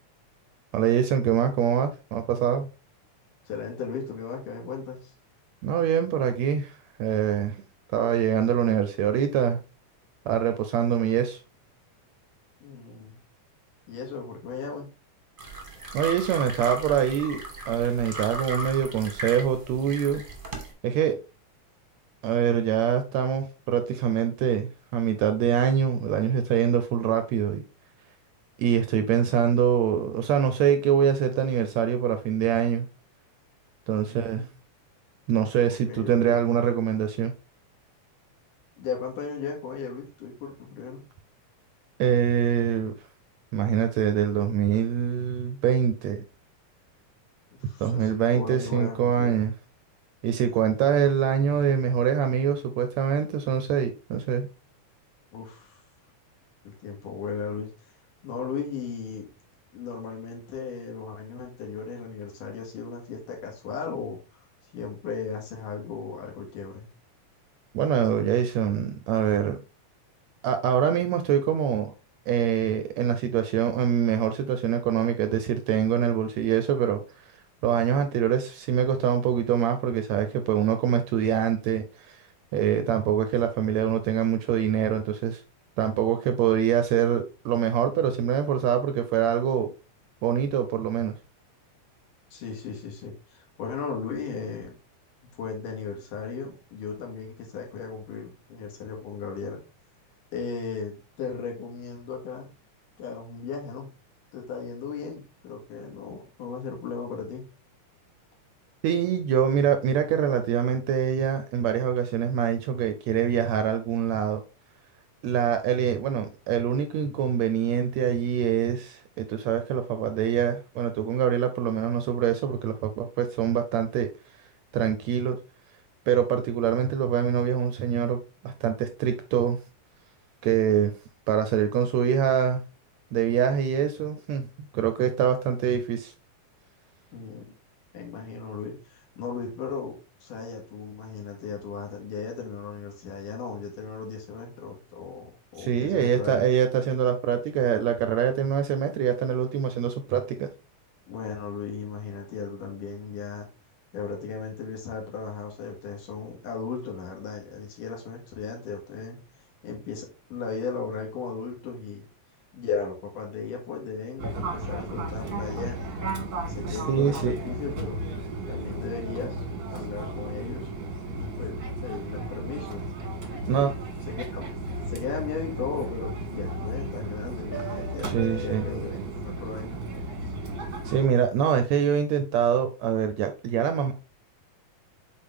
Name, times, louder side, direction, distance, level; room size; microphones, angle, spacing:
voice 1, 0.7-2.7 5.6-7.6 7.9-9.6 10.3-11.4 15.9-20.2 20.8-21.2 22.2-27.6 28.6-32.9 33.9-34.4 35.3-37.3 42.0-42.9 43.5-46.2 47.8-49.5 50.2-54.5 67.7-69.6 70.4-71.9 72.3-77.0 77.6-82.3 82.5-85.4 85.8-89.7 90.2-91.1 108.8-114.4 115.2-124.1 124.7-125.4 126.1-129.6 130.4-130.9 131.3-132.6 133.1-136.1 145.6-150.5 166.7-167.3 173.5-173.7 178.0-178.6 180.8-183.9, right 8 dB, 80° right, 1.6 m, -24 dB
voice 2, 3.5-5.1 12.6-13.2 13.9-14.9 33.9-34.5 35.7-36.4 38.8-41.0 47.5-49.4 55.3-55.8 56.6-57.7 58.2-59.3 59.7-64.4 64.7-66.9 92.3-94.7 95.3-99.6 100.3-102.5 103.0-103.9 104.3-107.4 137.1-137.5 137.9-140.0 140.2-146.4 151.1-153.5 153.9-159.2 159.6-162.1 162.5-165.9 166.5-168.0 168.5-169.4 169.7-170.7 171.1-171.5 171.8-172.8 173.3-173.6 174.1-174.5 174.9-179.0 179.2-179.8, left 5 dB, 85° left, 3.4 m, -36 dB
sound 1, 15.4-20.7, right 2 dB, 35° right, 0.9 m, -36 dB
Fixed-wing aircraft airplane, 164.2-181.1, right 2 dB, 50° right, 1.1 m, -34 dB
7.4 x 4.4 x 3.4 m
omnidirectional pair, 3.6 m